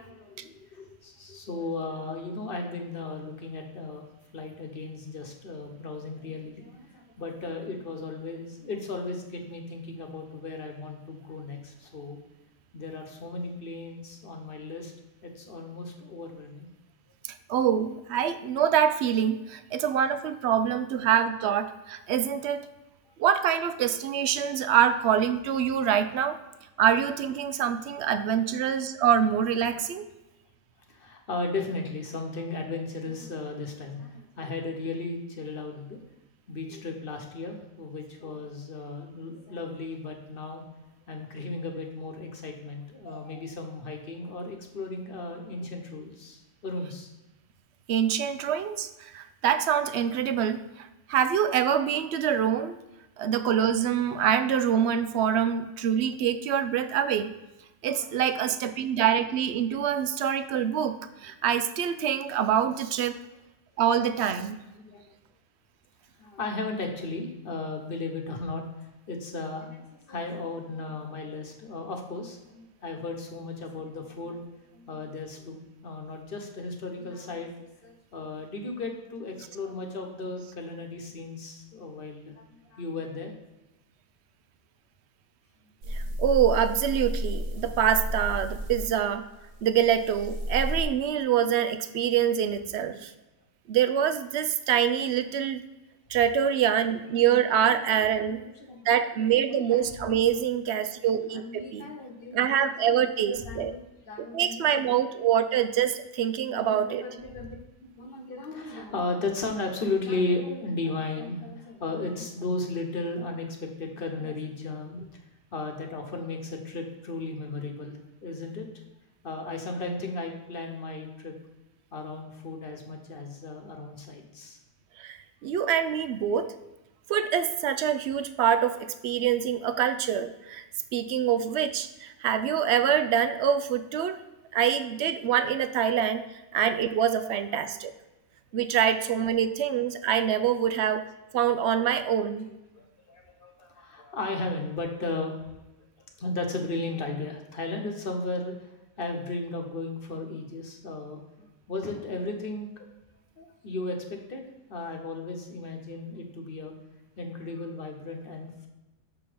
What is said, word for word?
So, uh, you know, I've been uh, looking at uh, flight against just uh, browsing really, but uh, it was always it's always get me thinking about where I want to go next. So there are so many planes on my list; it's almost overwhelming. Oh, I know that feeling. It's a wonderful problem to have thought, isn't it? What kind of destinations are calling to you right now? Are you thinking something adventurous or more relaxing? Uh, definitely something adventurous uh, this time. I had a really chilled out b- beach trip last year, which was uh, l- lovely, but now I'm craving a bit more excitement. Uh, maybe some hiking or exploring uh, ancient rules, ruins. Ancient ruins? That sounds incredible. Have you ever been to the Rome? The Colosseum and the Roman Forum truly take your breath away. It's like a stepping directly into a historical book. I still think about the trip all the time. I haven't actually, uh, believe it or not. It's uh, high on uh, my list. Uh, of course, I've heard so much about the food. Uh, there's too, uh, not just the historical side. Uh, did you get to explore much of the culinary scenes uh, while you were there? Oh, absolutely. The pasta, the pizza, the gelato, every meal was an experience in itself. There was this tiny little trattoria near our errand that made the most amazing Casio e pepe I have ever tasted. It makes my mouth water just thinking about it. Uh, that sounds absolutely divine. Uh, it's those little unexpected culinary gems uh, that often makes a trip truly memorable, isn't it? Uh, I sometimes think I plan my trip around food as much as uh, around sights. You and me both. Food is such a huge part of experiencing a culture. Speaking of which, have you ever done a food tour? I did one in a Thailand and it was a fantastic. We tried so many things I never would have found on my own. I haven't, but uh, that's a brilliant idea. Thailand is somewhere I've dreamed of going for ages. Uh, was it everything you expected? Uh, I've always imagined it to be a incredible, vibrant, and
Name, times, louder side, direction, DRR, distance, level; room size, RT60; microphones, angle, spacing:
voice 1, 0.0-4.0 4.3-12.2 12.7-14.9 15.2-16.7 28.2-28.3 28.6-28.7 30.9-36.0 36.5-40.6 41.1-47.1 57.9-58.5 61.1-61.2 64.8-65.1 66.2-68.6 69.1-83.3 85.8-85.9 91.9-92.3 95.1-95.4 96.9-98.9 99.5-100.2 101.3-104.9 106.5-107.6 108.0-115.1 115.5-117.9 118.2-118.7 119.2-121.3 121.9-124.6 137.5-137.6 142.2-142.3 142.8-145.5 146.2-152.7 153.4-154.4 154.7-156.7 157.2-158.7, left 3 dB, 45° left, 3 dB, 1.2 m, -36 dB
voice 2, 17.5-22.6 23.2-26.4 26.8-30.1 47.9-48.9 49.1-50.6 51.1-52.8 53.2-57.3 57.8-61.0 61.2-63.1 63.8-64.6 85.9-89.2 89.6-93.1 93.7-95.6 96.1-98.4 98.9-101.9 102.3-103.7 104.2-107.1 125.0-126.5 127.1-130.6 130.9-134.2 134.5-136.2 136.5-137.9 138.5-141.0 141.3-142.5, right 9 dB, 65° right, 11 dB, 0.7 m, -25 dB
sound 1, 85.8-90.9, equal, 85° right, 1.3 m, -32 dB
6.8 x 3.7 x 5.0 m, 1.0 s
omnidirectional pair, 1.5 m